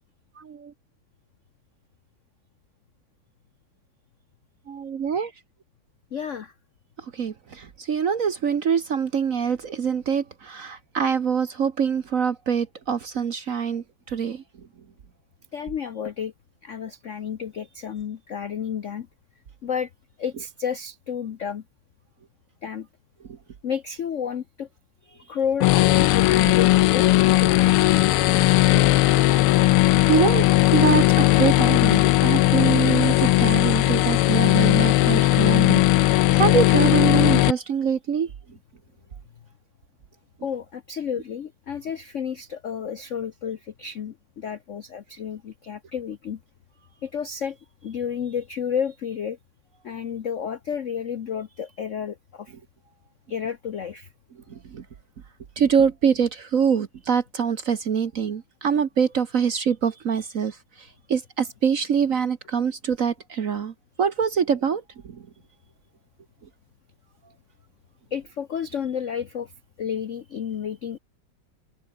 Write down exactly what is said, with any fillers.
Hi, are you there? Yeah, Okay, so you know this winter is something else, isn't it? I was hoping for a bit of sunshine today. tell me about it. I was planning to get some gardening done, but it's just too damp. damp. Makes you want to crawl into bed. You know, that's a great idea. I've been meaning to dive into that more when my plot calendar. Have you heard anything interesting lately? Oh, absolutely. I just finished a historical fiction that was absolutely captivating. It was set during the Tudor period, and the author really brought the era of era to life. Tudor period, who? That sounds fascinating. I'm a bit of a history buff myself, is especially when it comes to that era. What was it about? It focused on the life of lady in waiting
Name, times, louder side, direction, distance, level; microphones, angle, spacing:
voice 1, 0.4-0.7 4.7-5.3 7.1-14.4 29.3-29.8 30.1-38.3 54.5-54.8 55.6-60.5 61.1-63.7 64.0-64.8, right 7 dB, 50° right, 1.1 m, -24 dB
voice 2, 6.1-6.5 15.5-16.3 16.6-19.1 19.6-19.9 20.2-21.6 22.6-22.9 23.6-24.7 25.1-27.0 27.4-27.6 31.9-32.1 37.6-37.7 40.4-46.4 47.0-47.6 47.8-49.4 49.8-52.5 53.3-54.1 59.9-60.3 68.1-69.5 69.8-71.0, left 7 dB, 60° left, 0.7 m, -31 dB
sound 1, 25.6-37.5, left 16 dB, 85° left, 1.6 m, -18 dB
omnidirectional pair, 2.4 m